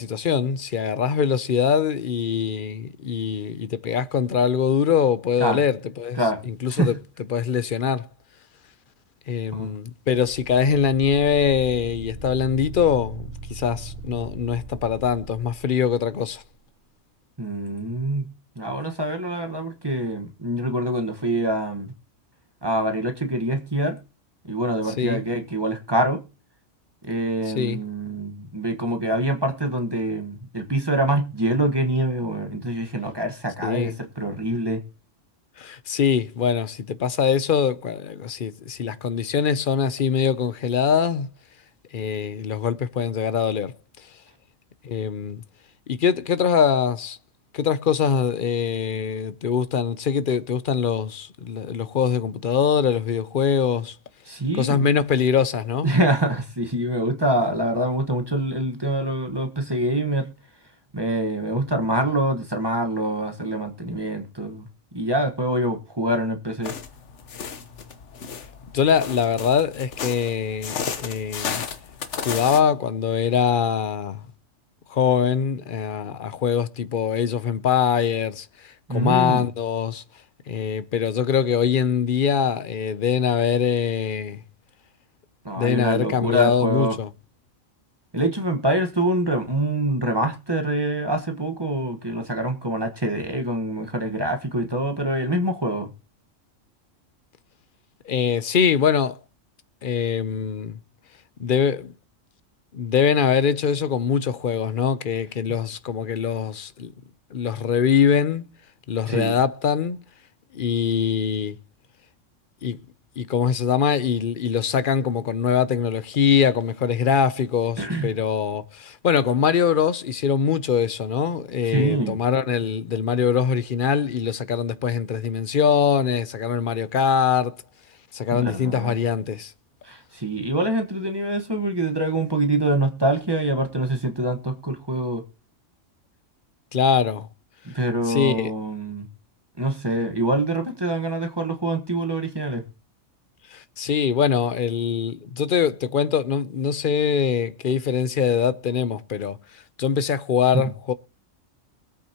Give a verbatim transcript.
situación. Si agarrás velocidad y, y- y te pegás contra algo duro, puede Claro, doler, te puedes, claro. incluso te, te puedes lesionar. Oh, Em, pero si caes en la nieve y está blandito, quizás no, no está para tanto, es más frío que otra cosa. mm, ah, bueno saberlo, la verdad, porque yo recuerdo cuando fui a, a Bariloche quería esquiar, y bueno, de partida Sí, que, que igual es caro. eh, sí. Ve como que había partes donde el piso era más hielo que nieve, weón. Entonces yo dije, no, caerse acá debe Sí, ser pero horrible. sí, bueno, si te pasa eso, cua- si, si las condiciones son así medio congeladas, eh, los golpes pueden llegar a doler. Em, ¿y qué, qué otras, qué otras cosas eh, te gustan? Sé que te, te gustan los, la- los juegos de computadora, los videojuegos, Sí, cosas menos peligrosas, ¿no? sí, me gusta, la verdad me gusta mucho el, el tema de los, los P C gamer. Me, me gusta armarlos, desarmarlos, hacerle mantenimiento. Y ya después voy a jugar en el P C. Yo la, la verdad es que eh, jugaba cuando era joven eh, a juegos tipo Age of Empires, Mm, Comandos, eh, pero yo creo que hoy en día eh, deben haber, eh, no, hay deben una haber locura de cambiado juegos. mucho. El Age of Empires tuvo un, re- un remaster eh, hace poco que lo sacaron como en H D con mejores gráficos y todo, pero el mismo juego. Eh, sí, bueno, em, debe- deben haber hecho eso con muchos juegos, ¿no? Que, que los, como que los, los reviven, los Sí, readaptan y, y, y ¿cómo se llama? Y, y los sacan como con nueva tecnología, con mejores gráficos, pero bueno, con Mario Bros. Hicieron mucho eso, ¿no? Eh, sí. tomaron el del Mario Bros. Original y lo sacaron después en tres dimensiones, sacaron el Mario Kart, sacaron distintas No. variantes. Sí, igual es entretenido eso porque te trae como un poquitito de nostalgia y aparte no se siente tan tosco el juego. Claro, sí. Pero mm, no sé, igual de repente dan ganas de jugar los juegos antiguos, los originales. Sí, bueno, el, yo te, te cuento, no, no sé qué diferencia de edad tenemos, pero yo empecé a jugar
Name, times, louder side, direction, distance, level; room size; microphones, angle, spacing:
voice 1, 0.0-6.2 6.4-7.0 7.3-8.1 9.3-16.4 25.0-25.2 27.6-27.8 33.6-33.9 35.6-41.3 41.9-43.7 44.8-45.4 45.9-47.2 47.5-54.0 54.6-56.0 61.7-61.8 68.7-71.6 72.1-74.3 74.9-80.0 80.5-84.4 85.5-87.1 98.0-99.2 99.8-100.8 101.4-101.9 102.7-106.9 107.3-108.5 108.9-110.0 110.5-111.6 112.6-112.8 113.2-127.5 128.1-129.5 136.7-137.3 138.1-138.5 143.5-149.4 149.8-150.9, left 7 dB, 50° left, 0.8 m, -23 dB
Monster Low Roar, 10.2-16.4, right 2 dB, 65° right, 4.0 m, -39 dB
voice 2, 17.4-18.3 18.5-21.9 22.6-24.0 24.4-26.2 27.0-34.8 54.3-54.9 55.8-60.3 60.9-64.7 64.9-66.7 78.9-79.5 85.4-87.0 88.1-95.9 109.1-109.4 117.8-118.1 121.6-122.2 128.3-129.0 129.8-135.2 137.6-139.1 139.6-142.6 150.5-150.6, right 1 dB, 20° right, 1.3 m, -25 dB
Walking snow, 66.6-72.6, left 6 dB, 65° left, 1.3 m, -33 dB
22.0 x 8.5 x 2.9 m
omnidirectional pair, 1.3 m